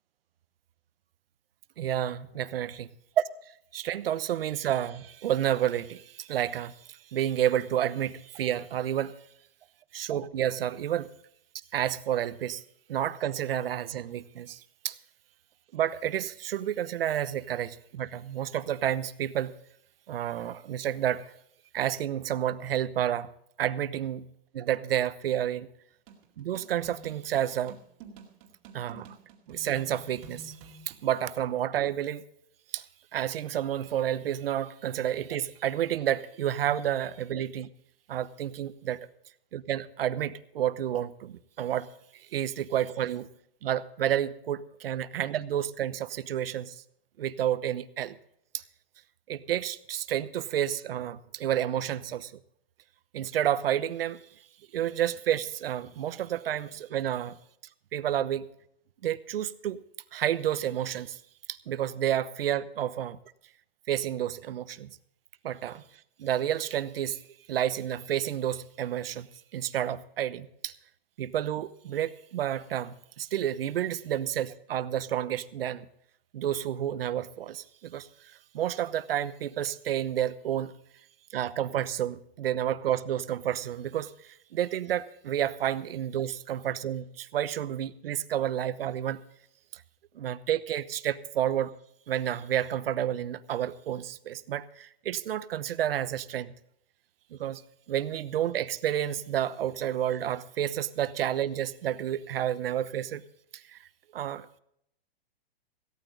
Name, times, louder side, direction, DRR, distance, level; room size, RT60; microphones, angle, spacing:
voice 1, 1.8-2.7 3.2-3.3 3.7-9.2 9.9-11.1 11.7-12.6 12.9-14.6 14.8-15.0 15.7-19.5 20.1-21.3 21.7-23.3 23.6-24.3 24.5-25.7 26.4-27.8 28.7-29.1 29.5-30.6 30.9-32.2 32.7-32.8 33.1-37.7 38.1-39.0 39.5-41.9 42.3-43.3 43.6-46.7 47.2-48.2 48.5-48.6 49.3-52.3 53.1-54.2 54.7-57.4 57.9-58.5 59.0-59.8 60.1-61.2 61.5-63.2 63.9-64.9 65.4-65.8 66.2-67.2 67.5-69.3 69.5-70.7 71.2-75.9 76.3-78.1 78.5-80.7 81.3-84.1 84.5-89.2 90.1-91.7 92.1-96.5 97.3-97.6 97.9-103.2 103.7-103.8 104.1-104.6, right 11 dB, 65° right, 14 dB, 1.0 m, -30 dB
sound 1, 26.1-31.1, right 4 dB, 25° right, 2.2 m, -50 dB
17.0 x 13.0 x 3.9 m, 0.73 s
hypercardioid pair, 170°, 31 cm